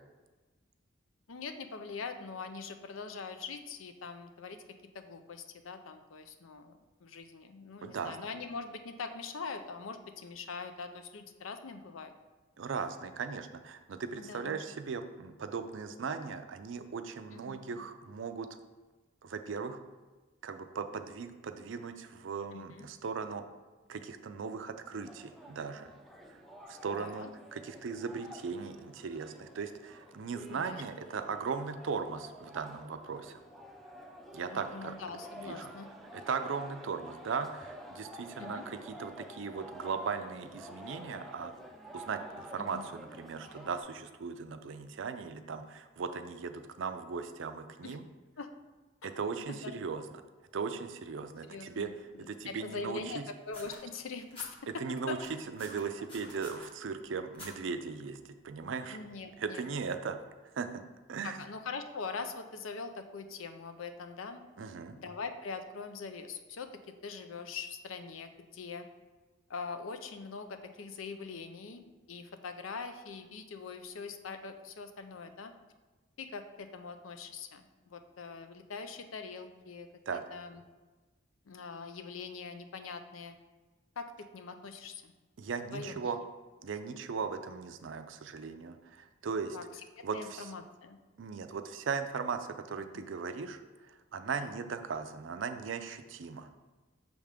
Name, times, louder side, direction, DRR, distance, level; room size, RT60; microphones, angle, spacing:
voice 1, 1.3-4.6 4.9-12.1 14.1-14.6 17.3-17.6 22.5-22.9 27.0-27.3 30.5-30.8 34.5-35.9 38.4-38.7 42.6-42.8 47.8-48.0 48.4-48.5 49.0-49.1 49.5-49.8 51.4-55.2 56.0-56.1 58.9-59.6 61.2-64.4 65.0-68.9 69.5-75.5 76.2-80.6 81.5-83.4 84.0-85.1 85.7-86.0 89.5-91.0 92.8-93.0 94.4-94.5, left 4 dB, 80° left, 8 dB, 0.5 m, -43 dB
voice 2, 7.8-8.2 12.6-18.5 19.2-19.8 20.4-23.4 23.9-25.9 26.7-27.2 27.5-33.4 34.3-35.0 35.5-35.7 36.1-41.5 41.9-48.0 49.0-50.0 50.5-51.9 52.3-53.2 54.8-55.2 55.5-59.0 59.4-60.2 60.6-60.8 61.1-61.4 64.6-65.0 80.1-80.2 85.4-86.2 86.6-89.6 90.0-90.5 91.2-93.6 93.9-96.5, right 5 dB, 65° right, 8 dB, 0.4 m, -38 dB
sound 1, 25.1-43.8, equal, ahead, 0.4 m, -50 dB
sound 2, 53.5-54.5 55.1-56.7 57.3-57.5 58.5-58.6, left 1 dB, 30° left, 1.2 m, -48 dB
6.4 x 3.5 x 5.0 m, 1.2 s
head